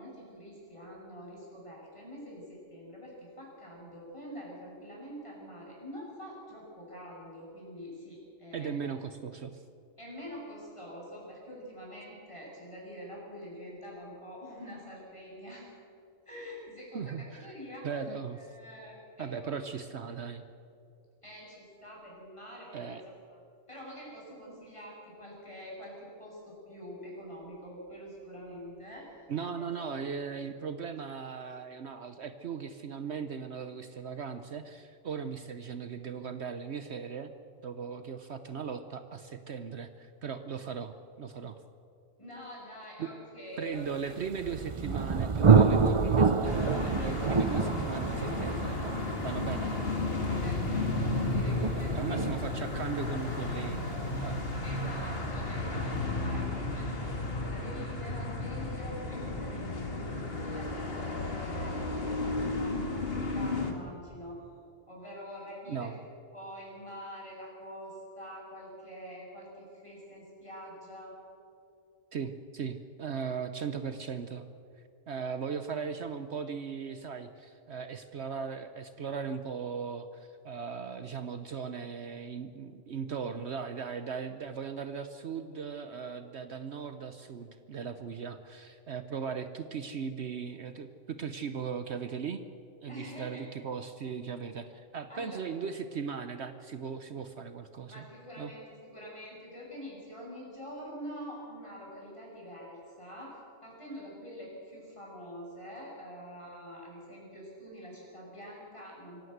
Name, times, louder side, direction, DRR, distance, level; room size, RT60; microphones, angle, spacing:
voice 1, 0.0-8.9 10.0-15.7 16.3-19.6 21.2-23.4 23.7-29.3 29.6-29.7 42.2-44.1 50.4-52.2 54.6-56.5 56.7-64.4 64.9-65.9 66.3-71.2 92.9-93.4 95.1-95.4 97.9-109.3, equal, 25° left, -4 dB, 7.6 m, -46 dB
voice 2, 8.5-9.6 16.9-17.5 17.8-18.5 19.2-20.4 22.7-23.0 29.3-37.3 37.6-41.6 43.0-43.1 43.6-48.8 49.2-49.7 51.7-54.4 65.7-66.0 72.1-74.4 75.1-92.4 92.8-98.0 98.4-98.5, right 6 dB, 60° right, 9 dB, 1.1 m, -38 dB
Thunder, 44.1-55.6, right 5 dB, 35° right, 0.6 m, -28 dB
sound 1, 46.4-63.7, left 2 dB, 50° left, 2.5 m, -33 dB
25.5 x 16.0 x 8.0 m, 2.6 s
omnidirectional pair, 1.3 m